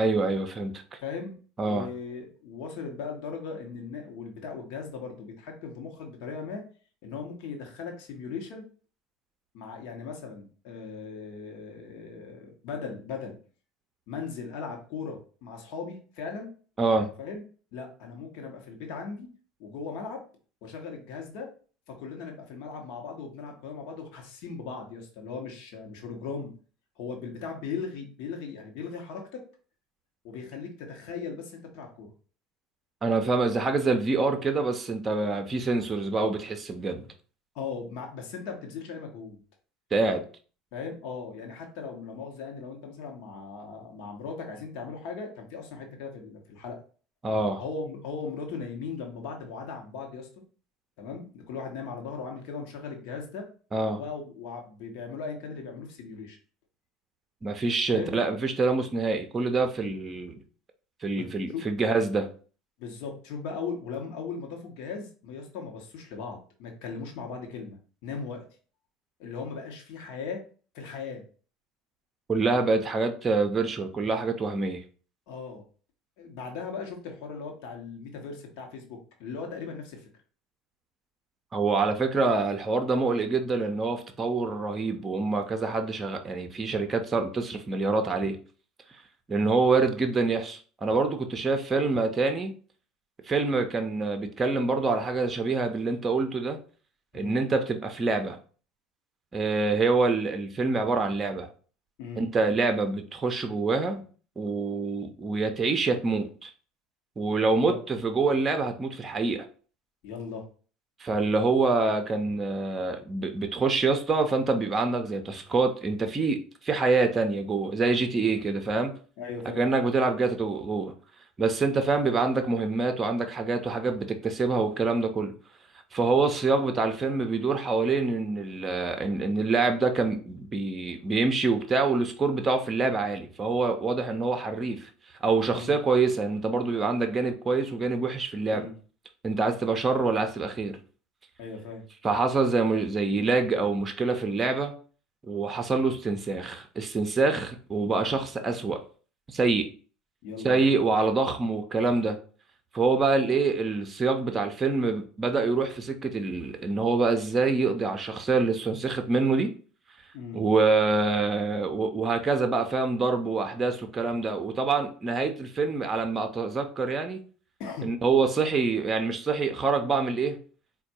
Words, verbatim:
ايوه ايوه فهمتك. فاهم؟ اه. و- ووصلت بقى لدرجه ان النا... والبتاع والجهاز ده برضه بيتحكم في مخك بطريقه ما، ان هو ممكن يدخلك سيميوليشن مع، يعني مثلا آه، بدل بدل ما انزل العب كوره مع اصحابي فعلا، اه. فاهم؟ لا انا ممكن ابقى في البيت عندي وجوه ملعب واشغل الجهاز ده، فكلنا نبقى في الملعب مع بعض وبنلعب كلنا مع بعض وحاسين ببعض يا اسطى، اللي هو مش مش هولوجرام. هو بالبتاع بيلغي بيلغي يعني بيلغي حركتك وبيخليك تتخيل بس انت بتلعب كوره. انا فاهم، زي حاجه زي الفي ار كده، بس انت في سنسورز بقى وبتحس بجد. اه مع... بس انت ما بتبذلش اي مجهود. انت قاعد. فاهم؟ اه يعني حتى لو لا مؤاخذه، يعني لو انت مثلا مع مع مراتك عايزين تعملوا حاجه، كان في اصلا حته كده في ال- في الحلقه، اه. هو هو ومراته نايمين جنب بعض بعاد عن بعض يا اسطى، تمام؟ كل واحد نايم على ظهره وعامل كده ومشغل الجهاز ده، اه. وبقى وبيعملوا ايا كان اللي بيعملوه في سيميوليشن. مفيش فاهم؟ تلا... مفيش تلامس نهائي، كل ده في ال... في ال... في, ال... في شوف الجهاز ده. بالظبط، شوف بقى اول ولما اول ما ضافوا الجهاز ما يا اسطى ما بصوش لبعض، ما اتكلموش مع بعض كلمه، ناموا وقتي، اللي هو ما بقاش فيه حياه في الحياه. كلها بقت حاجات فيرتشوال، كلها حاجات وهميه. اه بعدها بقى شفت الحوار اللي هو بتاع الميتافيرس بتاع فيسبوك، اللي هو تقريبا نفس الفكره. هو على فكرة الحوار ده مقلق جدا، لأن هو في تطور رهيب، وهم كذا حد شغال، يعني في شركات صار بتصرف مليارات عليه، لأن هو وارد جدا يحصل. أنا برضو كنت شايف فيلم تاني، فيلم كان بيتكلم برضو على حاجة شبيهة باللي أنت قلته ده، إن أنت بتبقى في لعبة. آه، هو ال- الفيلم عبارة عن لعبة. امم. أنت لعبة بتخش جواها و... ويا تعيش يا تموت، ولو اه مت في جوه اللعبة هتموت في الحقيقة. يلا. فاللي هو كان آه، ب- بتخش يا اسطى، فانت بيبقى عندك زي تاسكات، انت في في حياة تانية جوه زي جي تي ايه كده، فاهم؟ ايوه فاهم. كأنك بتلعب جاتا جوه جوه. بس انت فاهم، بيبقى عندك مهمات وعندك حاجات وحاجات بتكتسبها والكلام ده كله. فهو السياق بتاع الفيلم بيدور حوالين ان ال- ان إن اللاعب ده كان بي بيمشي وبتاع، والسكور بتاعه في اللعب عالي، فهو واضح ان هو حريف او شخصية امم. كويسة. انت برضو بيبقى عندك جانب كويس وجانب وحش في اللعب. امم. انت عايز تبقى شر ولا عايز تبقى خير؟ ايوه فاهم. فحصل زي مش- زي لاج او مشكله في اللعبه، وحصل له استنساخ استنساخ وبقى شخص اسوأ، سيء. يلا. سيء وعلى ضخم والكلام ده. فهو بقى الايه السياق بتاع الفيلم بدأ يروح في سكه ال... ان هو بقى ازاي يقضي على الشخصيه اللي استنسخت منه دي، امم. و... و- وهكذا بقى، فاهم؟ ضرب واحداث والكلام ده. وطبعا نهايه الفيلم على ما اتذكر يعني، ان هو صحي، يعني مش صحي، خرج بقى من الايه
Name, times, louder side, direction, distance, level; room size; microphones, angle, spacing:
voice 1, 0.0-0.8 1.6-1.9 16.8-17.1 33.0-37.1 39.9-40.2 47.2-47.6 53.7-54.0 57.4-60.4 61.0-62.3 72.3-74.8 81.5-88.4 89.3-92.5 93.3-96.6 97.1-98.4 99.3-101.5 102.2-104.0 104.4-106.5 107.2-109.5 111.0-116.4 116.6-118.9 119.5-120.9 121.4-125.3 125.9-134.9 135.2-138.7 139.2-140.8 142.0-144.7 145.3-148.8 149.3-149.7 150.4-152.2 152.7-159.5 160.3-167.2 167.8-170.4, right 3 dB, 25° right, 0.6 m, -26 dB
voice 2, 1.0-1.3 1.6-6.6 7.0-8.7 9.5-13.3 14.1-16.5 17.2-17.4 17.7-19.3 19.6-20.2 20.6-21.5 21.9-26.5 27.0-29.4 30.2-32.1 37.5-39.4 40.7-46.8 47.6-50.3 51.0-53.5 53.9-56.4 57.9-58.1 61.2-61.6 62.8-67.8 68.0-68.4 69.2-70.4 70.7-71.2 75.3-75.6 76.2-80.0 97.1-97.4 102.0-102.3 107.6-107.8 110.0-110.5 118.2-118.3 119.2-119.6 135.5-135.7 138.5-138.7 141.4-141.8 150.2-150.6 160.1-160.4 167.6-167.9, left 5 dB, 55° left, 1.0 m, -38 dB
4.3 x 2.3 x 4.1 m
figure-of-eight pair, 65°, 0 cm